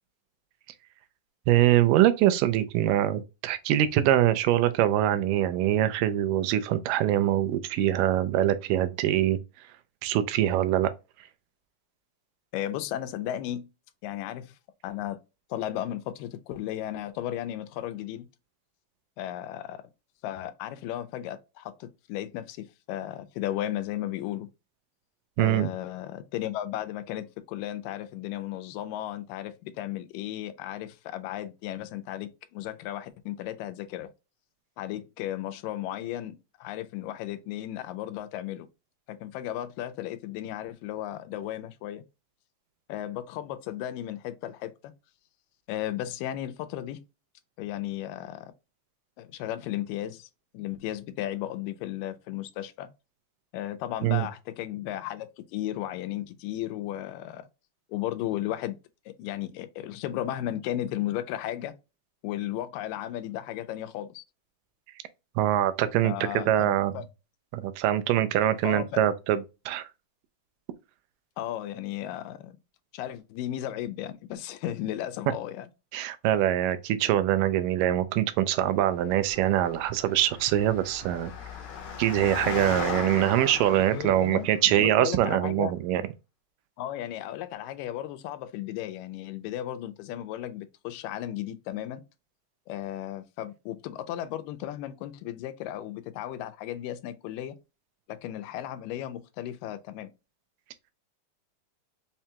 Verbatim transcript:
إيه، بقول لك يا صديقي، ما تحكي لي كده شغلك عبارة عن ايه؟ يعني ايه اخر وظيفة انت حاليا موجود فيها؟ بقالك فيها قد ايه؟ مبسوط فيها ولا لا؟ آه، بص انا صدقني. يعني عارف انا طالع بقى من فتره الكليه، انا يعتبر يعني متخرج جديد. آه، فعارف اللي هو فجاه اتحطيت لقيت نفسي في في دوامه زي ما بيقولوا. امم. آه، الدنيا بقى بعد ما كانت في الكليه، انت عارف الدنيا منظمه، انت عارف بتعمل ايه، عارف ابعاد. يعني مثلا انت عليك مذاكره واحد اتنين تلاته هتذاكرها، عليك مشروع معين عارف ان واحد اتنين برضه هتعمله. لكن فجاه بقى طلعت لقيت الدنيا عارف اللي هو دوامه شويه. آه، بتخبط صدقني من حته لحته. آه، بس يعني الفترة دي يعني آه، شغال في الامتياز الامتياز بتاعي بقضيه في ال- في المستشفى. آه، طبعا بقى امم. احتكاك بحالات كتير وعيانين كتير و وبرضو الواحد يعني الخبرة مهما كانت المذاكرة حاجة، والواقع العملي ده حاجة تانية خالص. اه، اعتقد ف... انت كده ف... ف... فهمت من كلامك ان اه ف... انت في طب. اه يعني آه، مش عارف دي ميزة وعيب يعني بس للأسف اه يعني. لا لا، هي اكيد شغلانة جميلة، هي ممكن تكون صعبة على ناس يعني على حسب الشخصية، بس آه، اكيد هي حاجة يعني من اهم الشغلانات هي لو ما كمان كانتش هي بص اقول لك على اصلا حاجة. اهمهم يعني. اه يعني اقول لك على حاجه، هي برضه صعبه في البدايه، يعني البدايه برضه انت زي ما بقول لك بتخش عالم جديد تماما. آه ف وبتبقى طالع برضه انت مهما كنت بتذاكر او بتتعود على الحاجات دي اثناء الكليه، لكن الحياه العمليه مختلفه تماما.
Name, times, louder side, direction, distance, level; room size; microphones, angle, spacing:
voice 1, 1.5-9.4 10.0-10.9 25.4-25.7 54.0-54.3 65.4-66.9 67.5-69.9 75.9-81.3 82.0-86.0, right 12 dB, 85° right, 2.2 m, -24 dB
voice 2, 12.5-13.7 14.0-14.6 14.8-15.2 15.5-18.3 19.2-19.8 20.2-24.5 25.4-34.1 34.8-38.7 39.1-42.0 42.9-44.9 45.7-47.0 47.6-48.5 49.2-50.3 50.5-52.9 53.5-57.5 57.9-58.8 59.1-61.7 62.2-64.2 66.0-67.1 68.6-69.0 71.4-72.6 72.9-75.7 83.9-85.7 86.8-92.0 92.7-97.6 98.1-100.1, left 12 dB, 85° left, 2.2 m, -35 dB
Engine, 79.0-84.7, left 7 dB, 65° left, 2.0 m, -38 dB
5.7 x 2.2 x 2.8 m
omnidirectional pair, 3.8 m